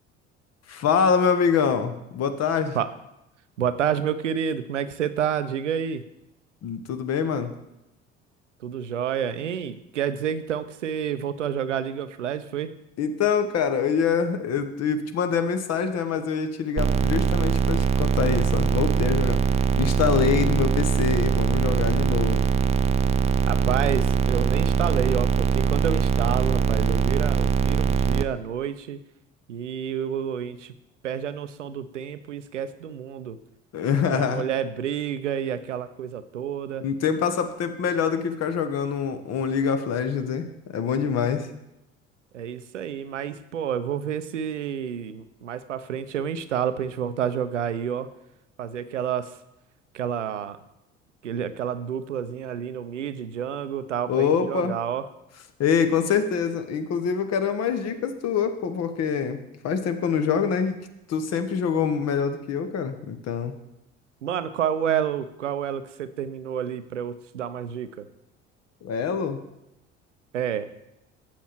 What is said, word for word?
Fala, meu amigão. Boa tarde. Fa- Boa tarde, meu querido. Como é que você tá? Diga aí. Tudo bem, mano? Tudo jóia? Hein? Quer dizer então que você voltou a jogar League of Legends, foi? Então, cara, eu ia, eu eu te mandei a mensagem, né? Mas eu ia te ligar justamente pra te contar isso. Ó. Voltei a jogar. Instalei no meu P C. Vamos jogar de novo. Rapaz, eu nem instalei, ó, porque quando eu instalo, rapaz, eu viro, eu viro um dia à noite e eu- a gente perde a noção do tempo e esquece do mundo. A mulher briga e aquela coisa toda. Não tem passatempo melhor do que ficar jogando um, um League of Legends, hein? É bom demais. É isso aí, mas pô, eu vou ver se mais pra frente eu instalo pra gente voltar a jogar aí, ó, fazer aquelas aquela aquele, aquela duplazinha ali no mid, jungle, e tal, pra gente jogar, Opa! ó. Ei, com certeza. Inclusive, eu quero umas dicas tuas, pô, porque faz tempo que eu não jogo, né? Que tu sempre jogou melhor do que eu, cara. Então. Mano, qual é o elo, qual é o elo que você terminou ali pra eu te dar mais dica? Elo? É,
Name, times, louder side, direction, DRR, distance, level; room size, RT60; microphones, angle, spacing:
voice 1, 0.7-2.8 6.6-7.5 13.0-19.4 19.8-22.5 33.7-34.4 36.8-40.5 40.7-41.5 54.1-54.8 55.6-59.4 59.6-60.8 61.1-63.5 68.8-69.4, left 6 dB, 45° left, 9 dB, 1.1 m, -25 dB
voice 2, 3.6-6.0 8.6-12.7 23.5-29.0 29.5-30.7 31.0-33.4 34.1-36.8 42.3-48.1 48.6-49.4 49.9-50.6 51.2-55.0 64.2-68.1 70.3-70.7, right 8 dB, 90° right, 13 dB, 0.5 m, -29 dB
sound 1, 16.8-28.2, right 6 dB, 20° right, 0.4 m, -22 dB
7.3 x 7.2 x 4.5 m, 0.90 s
figure-of-eight pair, 60°, 35 cm